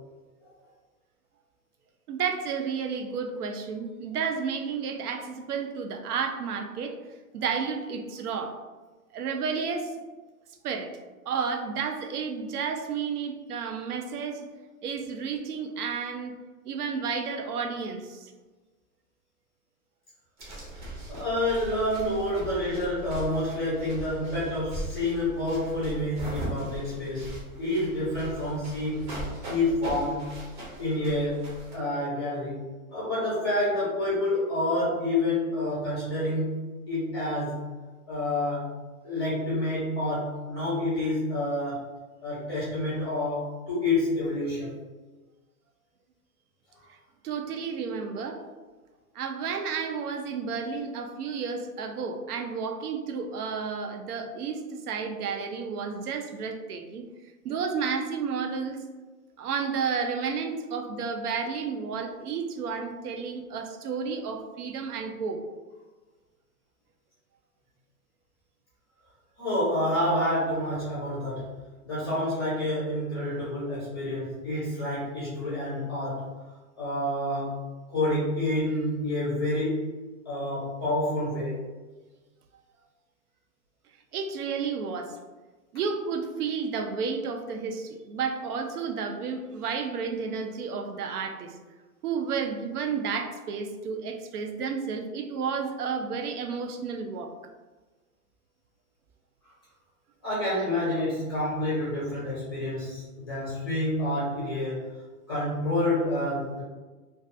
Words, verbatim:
That's a really good question. Does making it accessible to the art market dilute its raw, rebellious spirit? Or does it just mean it uh, message is reaching an even wider audience? I learned towards the later, uh, mostly I think the impact of seeing a powerful image in a public space is different from seeing it formed in a uh, gallery. Uh, but the fact that people are even uh, considering it as uh, legitimate art, now it is uh, a testament or to its evolution. Totally remember. Uh, when I was in Berlin a few years ago and walking through uh, the East Side Gallery was just breathtaking. Those massive models on the remnants of the Berlin Wall, each one telling a story of freedom and hope. Oh, I have had too much about that. That sounds like an incredible experience. It's like history and art uh, coding in a very uh, powerful way. It really was. You could feel the weight of the history, but also the vi- vibrant energy of the artists who were given that space to express themselves. It was a very emotional walk. I can imagine it's completely different experience than seeing art in a controlled uh,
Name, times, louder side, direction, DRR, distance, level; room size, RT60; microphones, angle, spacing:
voice 1, 2.1-7.0 7.3-8.6 9.1-10.0 10.6-10.9 11.3-14.5 14.8-16.4 16.6-18.3 47.2-48.4 49.1-57.1 57.4-58.8 59.4-65.4 84.1-85.2 85.7-91.6 92.0-97.3, right 5 dB, 90° right, 5 dB, 0.5 m, -31 dB
sound 1, 20.4-31.7, right 1 dB, 35° right, 0.6 m, -39 dB
voice 2, 21.1-27.3 27.6-29.2 29.5-30.3 30.8-32.6 32.9-36.6 36.9-37.6 38.1-38.7 39.0-41.8 42.2-44.7 69.4-71.5 71.8-76.3 76.8-77.6 77.9-79.9 80.2-81.6 100.2-104.9 105.3-106.6, left 1 dB, 20° left, -8 dB, 0.5 m, -28 dB
2.4 x 2.3 x 2.5 m, 1.3 s
hypercardioid pair, 165°, 44 cm